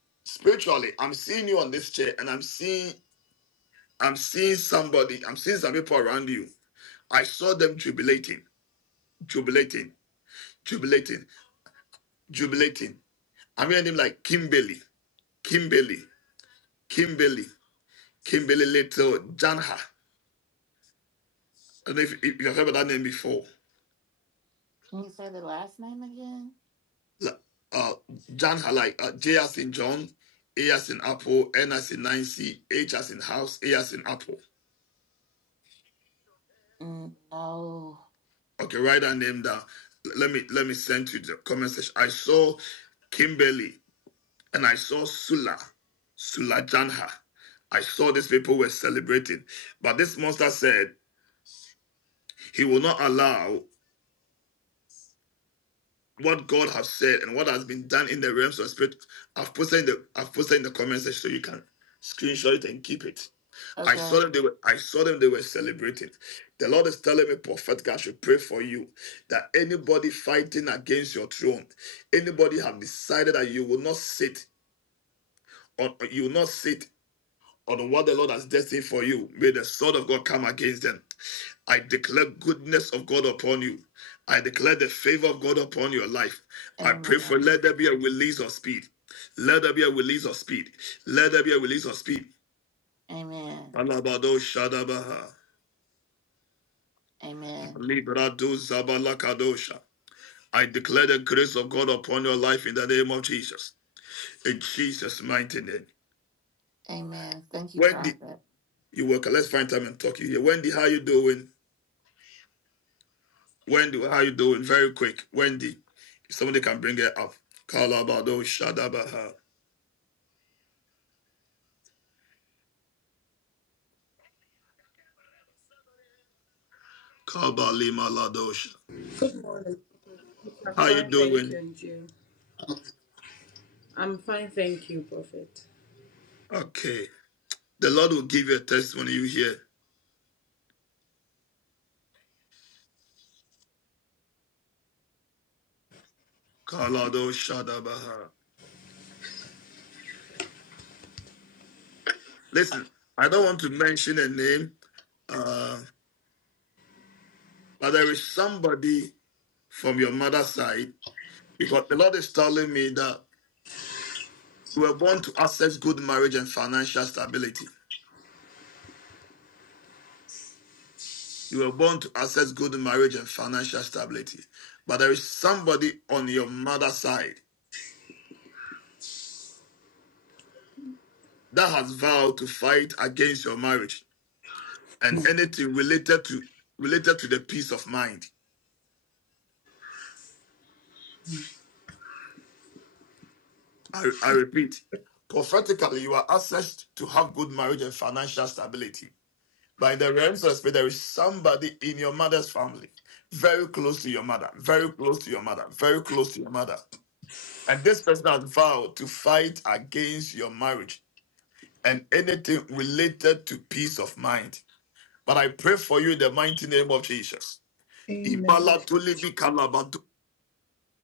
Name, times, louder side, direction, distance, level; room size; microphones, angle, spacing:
voice 1, 0.3-2.9 4.0-6.5 6.8-8.4 9.3-9.9 10.3-11.2 12.3-13.0 13.6-14.8 15.4-16.1 16.9-17.5 18.3-19.9 21.9-23.5 27.2-27.4 27.7-30.1 30.6-34.4 38.6-42.8 43.1-43.7 44.5-45.7 46.2-47.2 47.7-50.9 51.5-51.6 52.4-53.6 56.2-61.6 62.0-63.3 63.5-74.4 75.5-76.9 77.7-92.3 93.7-95.3 97.8-99.8 100.2-103.7 104.0-105.8 107.8-108.1 108.9-111.5 113.7-115.8 116.3-117.3 117.7-119.3 127.3-128.7 130.8-131.5 136.5-137.1 137.8-139.6 146.7-148.3 152.5-152.8 153.2-154.7 155.3-155.9 157.8-159.1 159.7-160.9 161.6-163.2 164.7-167.7 171.5-177.3 181.5-184.0 185.0-186.5 186.8-188.2 193.9-194.7 195.3-199.1 199.8-202.9 203.3-206.8 207.7-211.0 211.8-214.5 215.3-217.6 218.3-220.0, left 7 dB, 85° left, 0.4 m, -25 dB
voice 2, 24.9-26.5 36.8-38.1 63.8-64.2 86.8-87.4 93.1-93.8 97.2-97.8 106.8-108.4, right 1 dB, 20° right, 0.6 m, -38 dB
voice 3, 128.9-129.8 130.1-132.1 132.7-132.9 133.2-136.5 145.9-146.0 146.8-147.2 148.6-152.6 154.4-154.5 156.8-158.1 161.0-161.6 163.7-164.8 167.9-171.6 176.3-176.5 177.7-181.6 184.4-185.3 186.9-187.0 189.7-190.4 190.6-193.3 194.1-194.4 199.8-199.9 206.1-206.2 207.3-207.9 216.4-216.6 218.1-218.7 219.2-219.3, left 4 dB, 45° left, 0.6 m, -38 dB
5.3 x 2.1 x 3.6 m
head